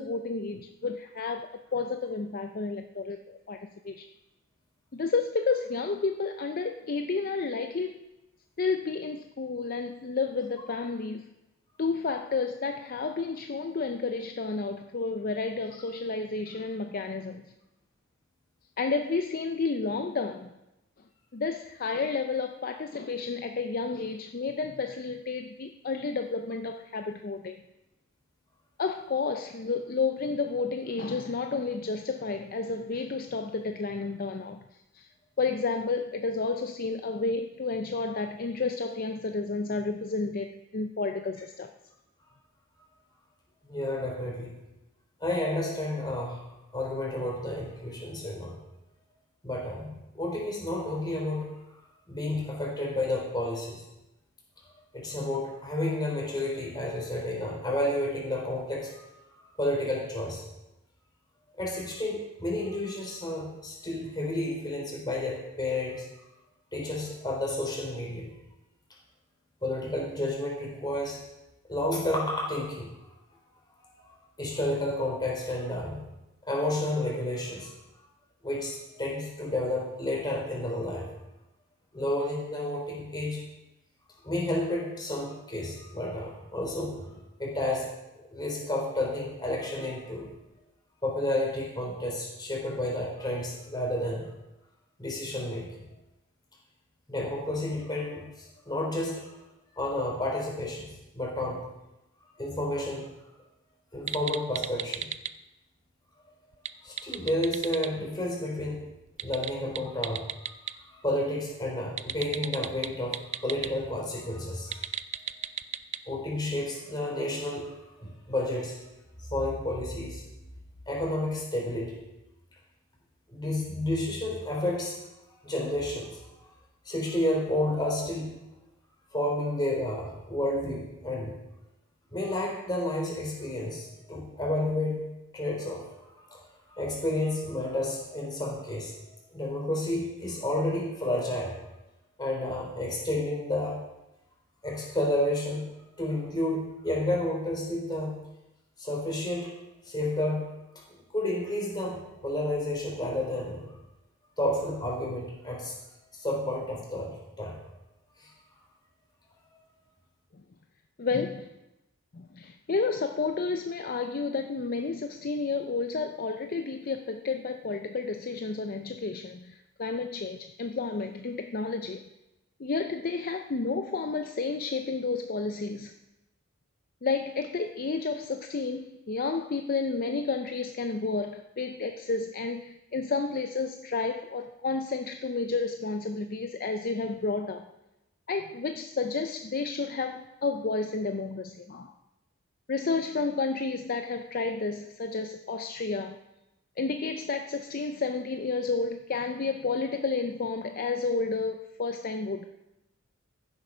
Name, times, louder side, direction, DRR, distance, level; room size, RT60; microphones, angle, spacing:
voice 1, 0.0-4.1 4.9-8.0 8.6-11.3 11.8-17.5 18.8-20.5 21.3-27.6 28.8-34.6 34.9-35.1 35.4-41.7 161.0-161.5 162.1-172.0 172.6-175.9 177.0-187.7 188.3-191.9 192.7-196.2 196.8-202.4, left 4 dB, 45° left, 7 dB, 0.5 m, -31 dB
voice 2, 43.7-44.5 45.2-46.4 46.7-48.5 49.4-49.9 50.1-51.4 52.1-53.8 54.9-59.0 59.6-60.4 61.6-66.0 66.7-68.3 69.6-71.2 71.7-72.9 73.8-73.9 74.4-76.0 76.5-77.7 78.4-81.1 81.9-83.4 84.2-87.1 87.4-87.9 88.3-90.3 91.0-94.3 95.0-95.6 97.1-99.2 99.7-100.9 101.1-101.6 102.4-103.0 103.9-105.1 106.8-108.8 109.2-110.5 110.9-114.7 116.1-117.7 118.0-118.7 119.3-120.2 120.9-122.0 123.3-125.0 125.4-126.2 126.9-128.3 129.1-131.3 132.1-135.0 135.3-136.4 136.7-138.9 139.3-141.5 142.2-143.7 144.6-145.7 146.0-148.2 148.8-149.5 149.9-150.5 151.1-153.7 154.4-155.7 156.2-157.1 157.4-157.5 158.2-158.3, left 1 dB, 20° left, -3 dB, 3.8 m, -31 dB
sound 1, 104.0-105.3 106.5-107.9 109.1-110.7 112.0-113.7 114.6-116.0, right 9 dB, 35° right, 0.5 m, -34 dB
15.0 x 8.2 x 5.6 m, 0.95 s
head